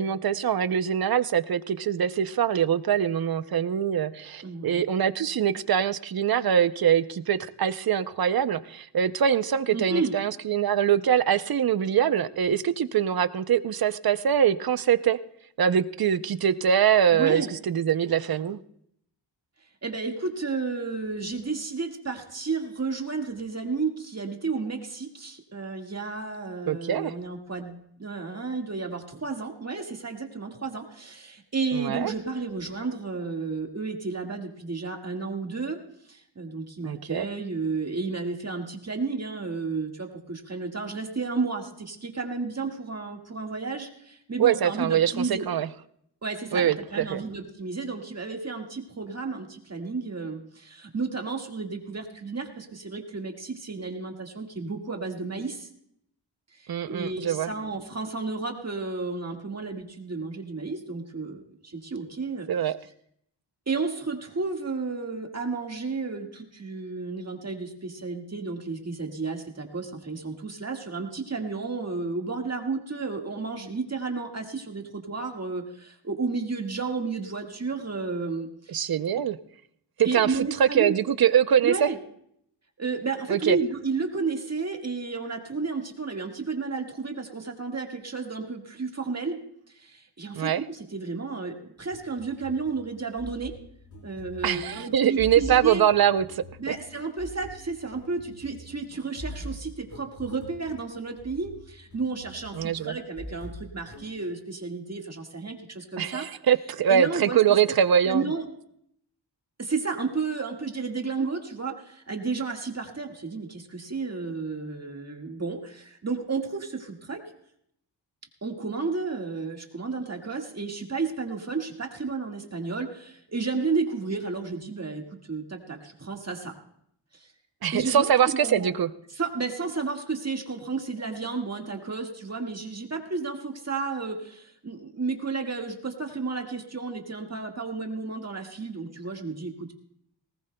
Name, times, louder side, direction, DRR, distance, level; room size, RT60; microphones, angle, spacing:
voice 1, 0.0-15.2 15.6-18.6 26.7-27.1 31.7-32.1 36.8-37.3 44.4-45.1 45.5-45.7 46.5-47.2 56.7-57.5 62.5-62.8 78.7-79.4 80.0-81.9 83.3-83.6 90.4-90.6 94.4-96.4 102.6-102.9 106.0-108.3 127.6-128.9, right 9 dB, 55° right, 14 dB, 0.6 m, -23 dB
voice 2, 4.4-4.8 9.7-10.1 17.1-17.5 19.8-35.8 36.1-45.4 46.2-55.7 56.5-62.5 63.7-78.9 80.0-80.9 81.6-82.0 82.8-89.4 89.7-93.5 94.0-95.9 96.6-106.3 106.9-107.6 108.1-108.4 109.6-117.2 118.4-126.5 127.1-127.3 127.7-128.7 129.1-139.7, right 4 dB, 35° right, 2 dB, 1.7 m, -32 dB
sound 1, 91.8-104.1, equal, 40° left, 3.8 m, -44 dB
20.0 x 18.5 x 2.2 m, 0.71 s
wide cardioid pair, 145°, 44 cm